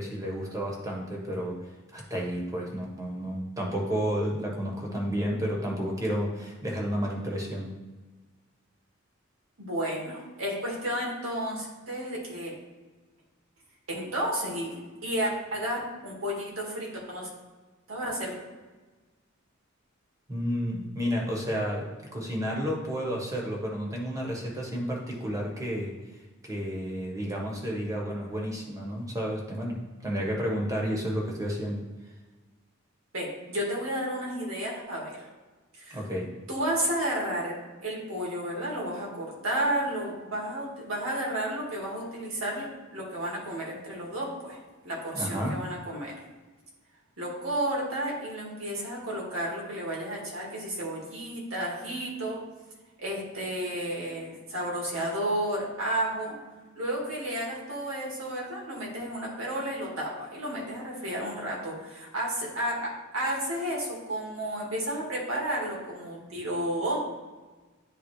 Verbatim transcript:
sí le gusta bastante, pero hasta ahí, pues no, no, no. Tampoco la conozco tan bien, pero tampoco quiero dejar una mala impresión. Bueno, es cuestión entonces de que entonces y, y haga un pollito frito, no sé, vas a hacer. Mm, mira, o sea, cocinarlo puedo hacerlo, pero no tengo una receta así en particular que, que digamos, se diga, bueno, es buenísima, ¿no? ¿Sabes? Te- Bueno, tendría que preguntar y eso es lo que estoy haciendo. Ve, yo te voy a dar unas ideas, a ver. Ok, Tú vas a agarrar el pollo, ¿verdad? Lo vas a cortar, lo, vas a, ut- vas a agarrar lo que vas a utilizar, lo que van a comer entre los dos, pues, la porción que van ajá, a comer. Lo cortas y lo empiezas a colocar lo que le vayas a echar, que si cebollita, ajito, este, sabroseador, ajo. Luego que le hagas todo eso, ¿verdad? Lo metes en una perola y lo tapas y lo metes a refriar un rato. Hace- ha- ha- haces eso como empiezas a prepararlo como tiro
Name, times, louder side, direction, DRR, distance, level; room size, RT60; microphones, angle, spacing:
voice 1, 0.0-1.5 1.9-7.7 20.3-25.9 26.4-29.8 30.0-31.8 35.9-36.3 45.1-45.5, equal, 15° right, -2 dB, 1.3 m, -31 dB
voice 2, 9.6-12.5 13.9-14.7 15.0-17.3 17.9-18.4 33.1-35.2 35.7-36.0 36.5-37.6 37.8-44.6 44.8-46.1 47.2-52.4 53.0-56.4 56.8-67.0, right 1 dB, 75° right, -3 dB, 2.0 m, -32 dB
10.0 x 3.5 x 3.2 m, 1.3 s
head